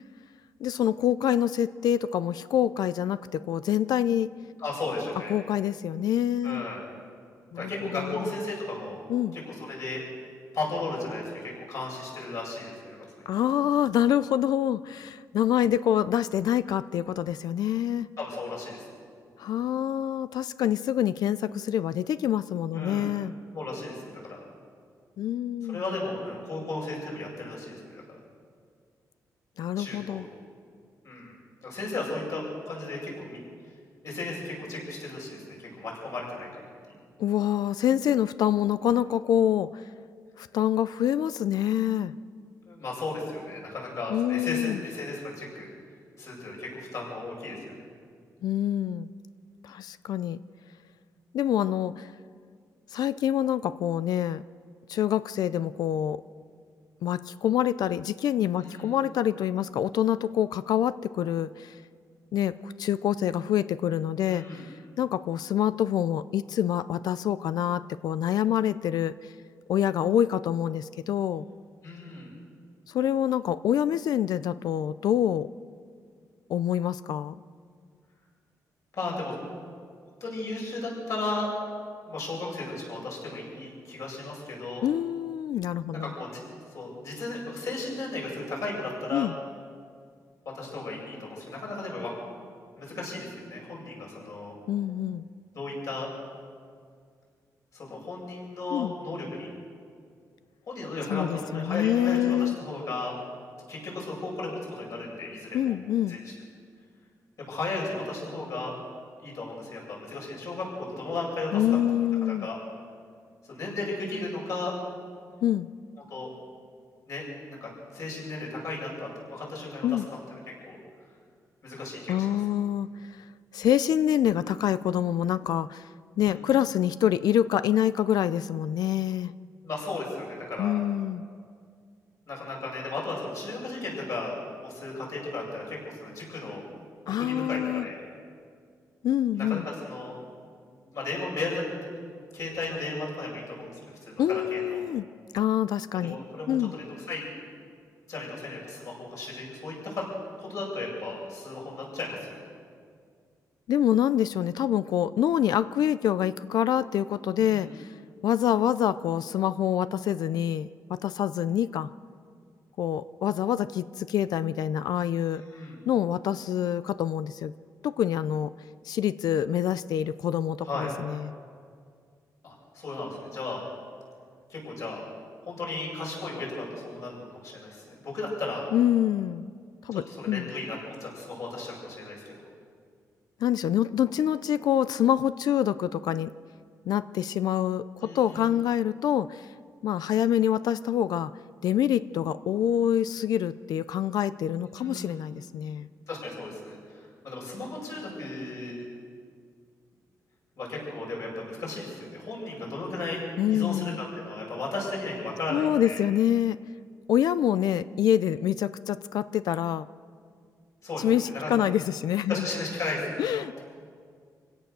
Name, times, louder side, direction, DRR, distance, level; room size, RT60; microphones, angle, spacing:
voice 1, 0.6-4.3 5.3-6.6 7.5-8.3 9.1-9.3 13.3-18.1 19.4-23.3 25.2-25.8 29.6-30.3 37.2-39.8 40.4-42.1 44.1-44.8 48.4-49.1 49.6-50.4 51.3-52.1 52.9-54.4 54.9-56.2 57.0-61.8 62.3-64.7 65.0-69.1 69.7-71.4 72.9-75.5 76.5-77.3 84.8-86.1 89.1-89.4 94.7-95.3 98.7-98.9 101.1-102.6 105.5-106.2 111.5-112.5 115.4-115.7 119.8-120.1 122.1-122.9 123.5-125.9 126.2-129.3 130.6-131.2 137.1-137.9 139.0-139.7 144.2-145.0 145.3-146.2 146.5-146.7 153.7-157.9 158.2-161.9 162.8-165.4 165.9-167.5 167.8-168.5 168.9-171.3 178.7-179.5 179.8-180.5 183.4-186.3 186.9-189.5 189.8-191.3 191.6-195.9 203.4-204.0 205.5-206.6 207.1-209.9 211.0-212.5 213.2-213.6, left 10 dB, 85° left, 15 dB, 0.5 m, -26 dB
voice 2, 4.6-5.3 6.4-6.8 7.6-9.0 9.3-10.0 10.5-13.1 18.2-18.8 22.7-23.1 23.5-24.4 25.7-28.2 29.8-30.2 31.0-31.3 31.6-33.4 34.0-36.5 42.6-45.7 46.2-47.8 58.6-58.9 64.2-64.6 71.8-72.3 78.9-79.3 80.2-81.5 82.1-84.8 86.0-86.4 86.7-89.3 90.5-92.1 92.8-94.6 95.5-96.1 97.7-99.5 100.7-103.1 103.7-105.8 106.1-106.3 107.4-108.7 109.2-111.6 112.2-112.6 113.5-114.7 116.1-116.3 117.1-120.0 120.3-120.4 120.7-120.8 121.6-122.4 126.2-126.4 129.6-130.8 132.3-136.6 137.0-138.0 139.4-140.1 140.7-141.9 142.3-143.7 144.0-144.8 145.9-147.2 148.1-150.0 150.4-152.4 157.4-157.7 165.3-165.8 170.6-170.9 172.4-173.6 174.5-175.0 175.4-178.7 179.9-182.4 188.0-188.4 194.7-195.2 196.1-198.9 200.6-203.2 203.5-206.0 210.8-211.1 211.3-211.5 212.3-213.6, left 2 dB, 55° left, -2 dB, 7.5 m, -35 dB
27.0 x 17.0 x 6.8 m, 2.1 s
cardioid pair, 130°, 7 cm